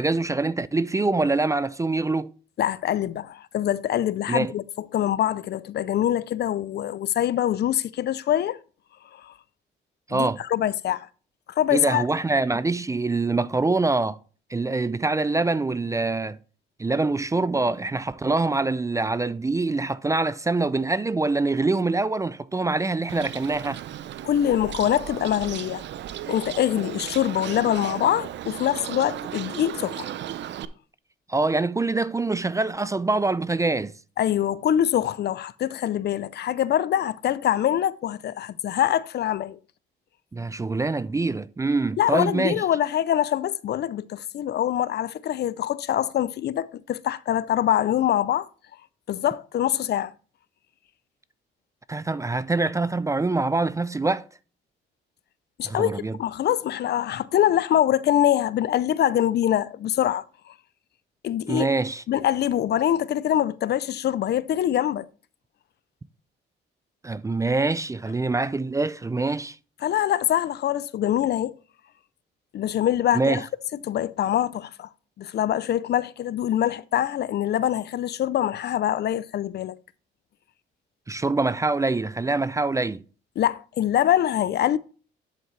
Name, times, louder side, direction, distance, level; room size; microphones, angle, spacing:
voice 1, 0.0-2.3 4.3-4.5 10.1-10.4 11.7-14.2 14.5-16.4 16.8-23.8 31.3-33.9 40.3-42.6 51.9-54.2 55.6-56.2 61.5-62.0 67.0-69.6 73.1-73.4 81.1-83.0, right 3 dB, 15° right, 0.4 m, -24 dB
voice 2, 2.6-8.6 9.1-9.3 10.1-11.1 11.6-12.0 24.2-25.8 26.3-30.1 34.2-39.6 42.0-48.5 49.1-50.1 55.6-60.5 61.2-61.7 62.1-65.1 69.8-71.5 72.5-73.5 73.8-74.9 75.2-79.7 83.4-84.8, left 11 dB, 55° left, 0.5 m, -24 dB
Bird, 23.1-30.6, right 11 dB, 65° right, 0.6 m, -35 dB
11.0 x 5.3 x 3.2 m
cardioid pair, 90°, 20 cm